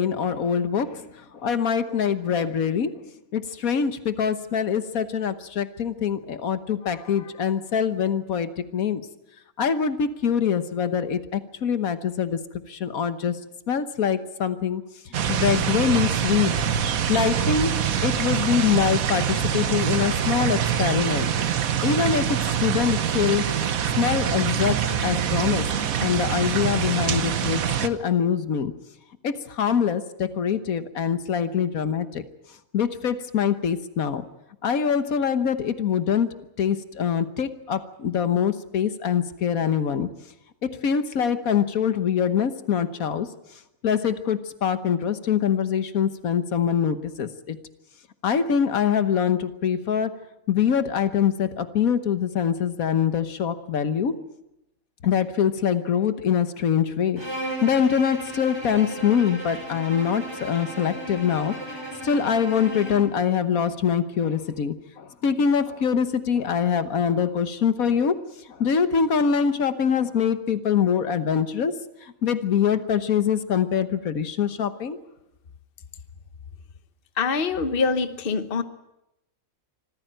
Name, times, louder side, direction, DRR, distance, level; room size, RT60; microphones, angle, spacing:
voice 1, 0.0-2.9 3.3-9.1 9.6-12.4 12.7-13.4 13.7-14.8 15.3-16.7 17.1-21.3 21.8-23.5 24.0-25.6 26.0-28.7 29.2-32.2 32.7-34.2 34.6-36.3 36.6-40.1 40.6-43.3 43.8-47.6 48.2-50.1 50.5-54.2 55.0-68.2 68.5-71.7 72.0-75.0, left 7 dB, 80° left, 11 dB, 1.6 m, -24 dB
sound 1, 15.1-27.9, right 8 dB, 75° right, 1.4 m, -24 dB
Bowed string instrument, 57.2-63.2, right 1 dB, 15° right, 3.8 m, -35 dB
voice 2, 77.2-78.6, left 4 dB, 45° left, 10 dB, 1.2 m, -24 dB
25.5 x 15.0 x 9.0 m, 0.87 s
omnidirectional pair, 1.5 m